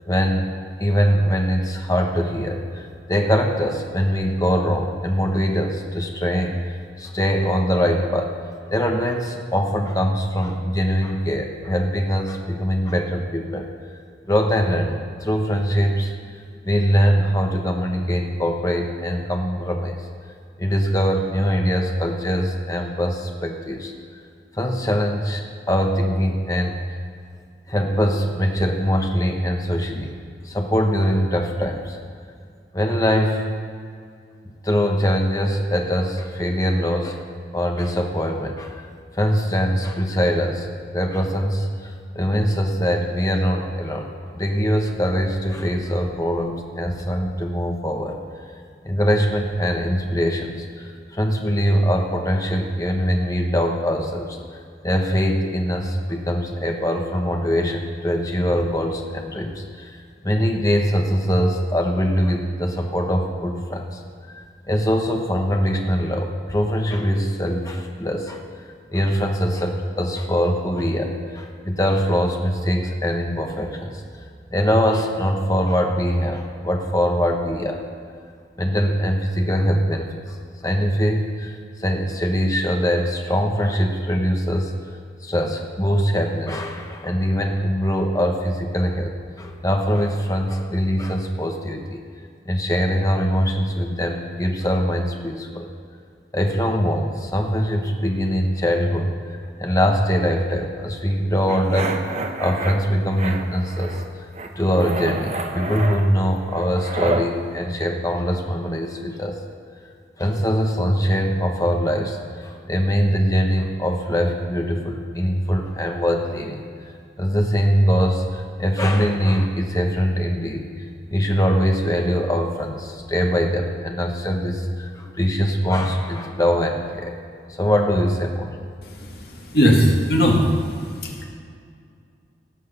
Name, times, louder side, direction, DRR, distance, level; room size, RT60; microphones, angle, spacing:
voice 1, 0.1-0.5 0.8-13.7 14.2-16.1 16.6-20.0 20.6-23.9 24.5-26.8 27.7-30.2 30.4-32.0 32.7-33.5 34.6-37.2 37.5-38.9 39.1-40.7 40.9-48.2 48.8-54.4 54.8-64.0 64.3-68.4 68.9-74.0 74.5-77.8 78.6-80.2 80.6-84.7 85.2-92.0 92.5-95.7 96.3-99.1 99.6-104.0 104.6-109.4 110.2-116.9 117.2-120.6 121.1-127.2 127.6-128.5, equal, 20° left, 2 dB, 1.1 m, -22 dB
sound 1, 101.5-102.8 103.2-104.1 104.3-107.3, right 2 dB, 40° right, 0.8 m, -29 dB
voice 2, 129.0-131.2, equal, 60° left, 0 dB, 2.0 m, -19 dB
16.5 x 6.4 x 6.8 m, 2.3 s
head